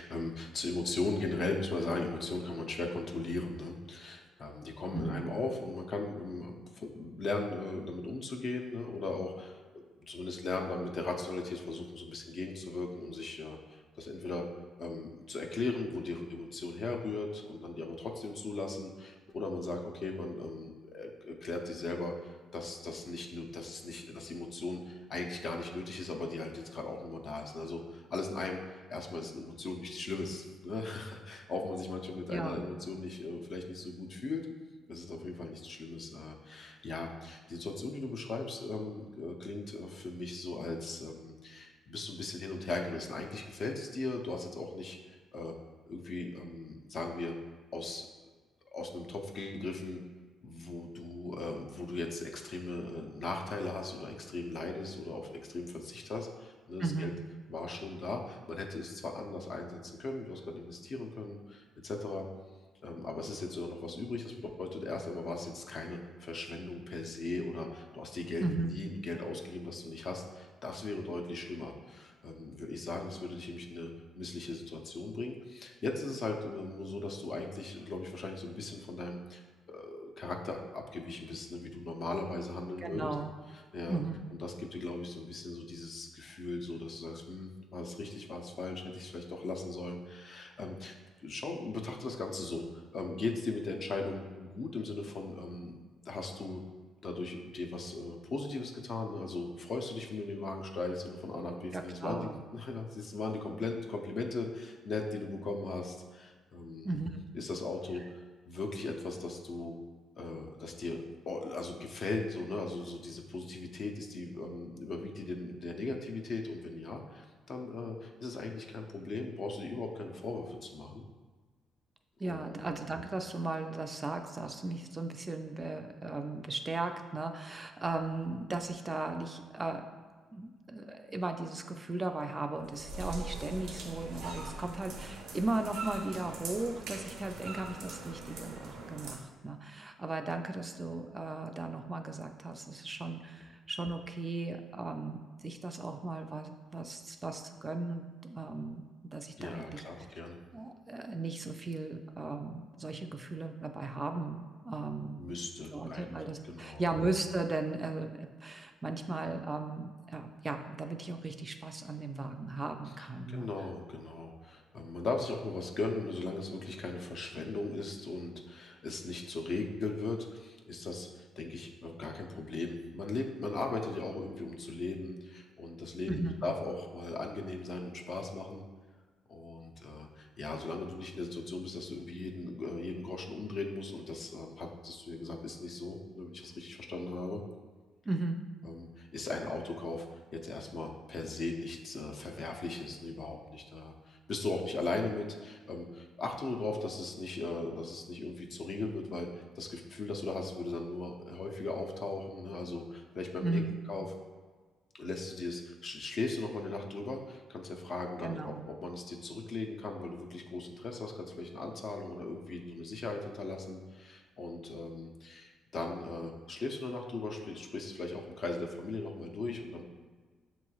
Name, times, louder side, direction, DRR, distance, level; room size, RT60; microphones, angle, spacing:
voice 1, 0.0-9.6 10.1-14.4 14.8-34.5 34.9-45.5 45.8-47.3 47.7-48.1 48.7-50.0 50.4-57.1 57.5-62.3 62.8-79.4 79.7-83.1 83.7-84.0 84.4-90.9 91.2-95.8 96.0-96.6 97.0-106.9 107.3-108.0 108.5-109.7 110.2-121.1 122.2-122.5 149.4-150.4 155.2-156.1 156.5-156.8 163.0-178.6 179.3-187.4 188.6-190.1 190.3-203.6 203.9-204.1 204.9-219.8, left 3 dB, 55° left, 3 dB, 0.5 m, -38 dB
voice 2, 4.9-5.2 32.3-32.6 56.8-57.2 68.4-68.7 82.8-83.3 83.9-84.2 101.7-102.4 106.8-107.2 122.2-129.9 130.3-148.8 149.1-149.8 150.5-155.3 155.7-163.5 176.0-176.4 188.1-188.4 203.4-203.7 208.2-208.6, right 2 dB, 25° right, 5 dB, 0.3 m, -37 dB
sound 1, 132.6-139.2, right 3 dB, 85° right, 0.6 m, -42 dB
6.5 x 3.0 x 2.3 m, 1.4 s
cardioid pair, 90°, 0 cm